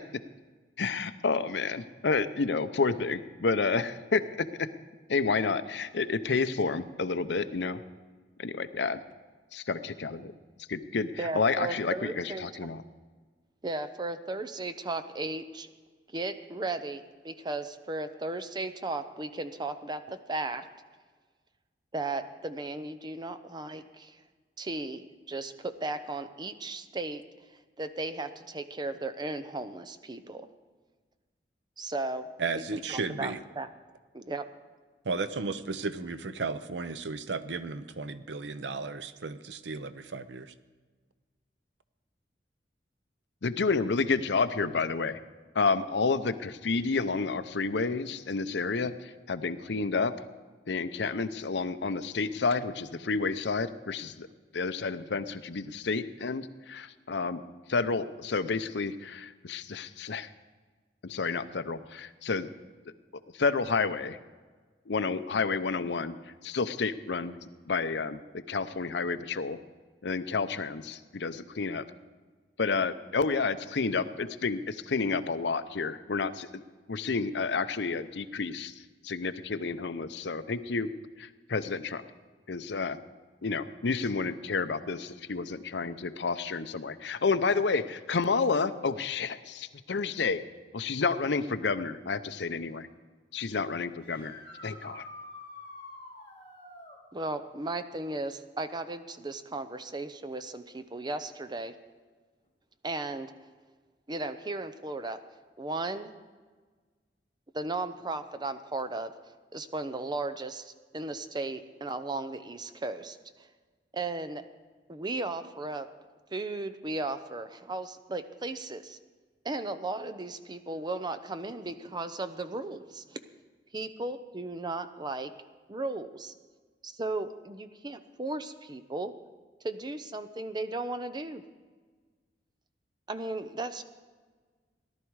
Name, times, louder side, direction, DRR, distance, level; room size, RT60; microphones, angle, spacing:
voice 1, 0.8-4.2 4.6-4.7 5.1-7.8 8.4-9.0 9.5-10.3 10.7-12.8 43.4-45.2 45.5-50.1 50.7-54.3 54.5-57.4 57.7-60.3 61.0-62.5 63.3-64.2 64.9-66.1 66.4-67.4 67.7-68.2 68.5-69.6 70.0-71.8 72.6-76.6 76.9-78.7 79.0-80.9 81.2-82.0 82.5-83.0 83.4-90.4 90.7-92.9 93.3-95.0, left 4 dB, 75° left, 12 dB, 0.7 m, -30 dB
voice 2, 11.2-12.5 13.6-15.7 16.1-20.6 21.9-24.2 24.6-27.2 27.8-30.5 31.8-33.7 34.1-34.5 97.1-101.7 102.8-103.3 104.1-105.2 105.6-106.1 107.5-109.1 109.5-113.5 113.9-114.4 114.9-115.9 116.3-119.0 119.4-123.2 123.7-125.3 125.7-126.3 126.8-129.1 129.6-131.4 133.1-133.8, right 2 dB, 25° right, 10 dB, 0.7 m, -36 dB
voice 3, 32.4-33.4 35.0-40.5, right 4 dB, 90° right, 12 dB, 0.8 m, -34 dB
sound 1, 94.0-97.0 100.3-100.4 102.5-102.6 108.8-108.9, left 2 dB, 30° left, 2.9 m, -47 dB
18.0 x 12.0 x 4.8 m, 1.4 s
head